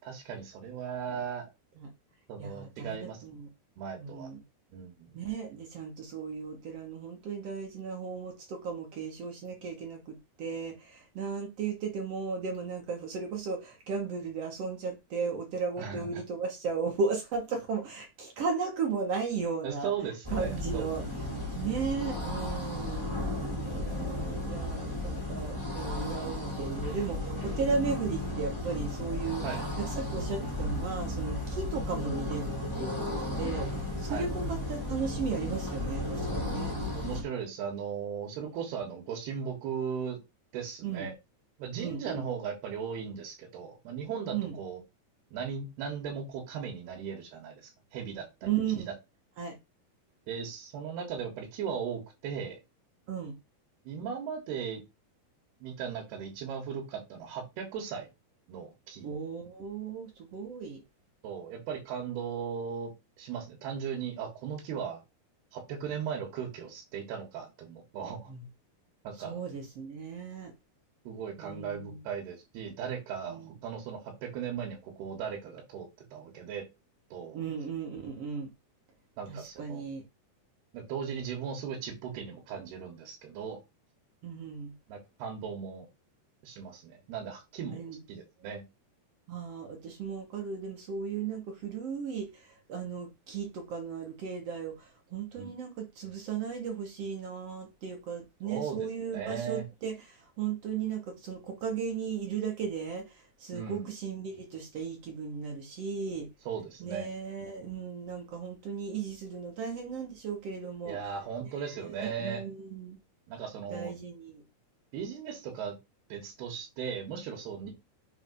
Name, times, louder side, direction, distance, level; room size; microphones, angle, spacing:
voice 1, 0.0-1.5 2.3-3.2 3.8-4.3 4.7-5.2 15.8-16.2 19.6-20.9 29.4-29.6 34.1-34.3 36.9-40.2 40.5-41.1 41.6-44.8 45.3-48.6 50.3-52.6 53.9-54.8 55.6-58.1 58.5-59.1 61.2-62.9 63.2-65.0 65.5-68.3 69.1-69.4 71.1-76.6 77.1-77.4 79.2-79.8 80.7-83.6 84.9-85.9 86.4-88.6 95.4-95.5 98.5-98.9 99.1-99.6 103.5-103.9 106.5-107.1 110.9-112.4 113.3-114.0 114.9-115.8 116.1-117.7, right 7 dB, 85° right, 3.5 m, -37 dB
voice 2, 2.4-3.5 4.0-4.4 5.1-19.9 20.3-21.0 21.5-23.2 23.5-29.4 29.8-36.8 38.5-38.6 40.8-41.1 41.8-42.2 44.3-44.6 48.4-48.9 49.4-49.6 53.1-53.4 59.0-60.8 68.3-68.5 69.2-70.5 71.4-72.0 73.3-73.5 77.3-78.5 79.3-80.0 84.2-84.7 87.7-88.0 89.3-106.3 106.8-111.0 111.4-113.0 113.7-114.4, right 5 dB, 60° right, 1.7 m, -36 dB
sound 1, 20.2-37.2, left 1 dB, 15° left, 0.9 m, -34 dB
7.3 x 2.7 x 5.4 m
omnidirectional pair, 4.5 m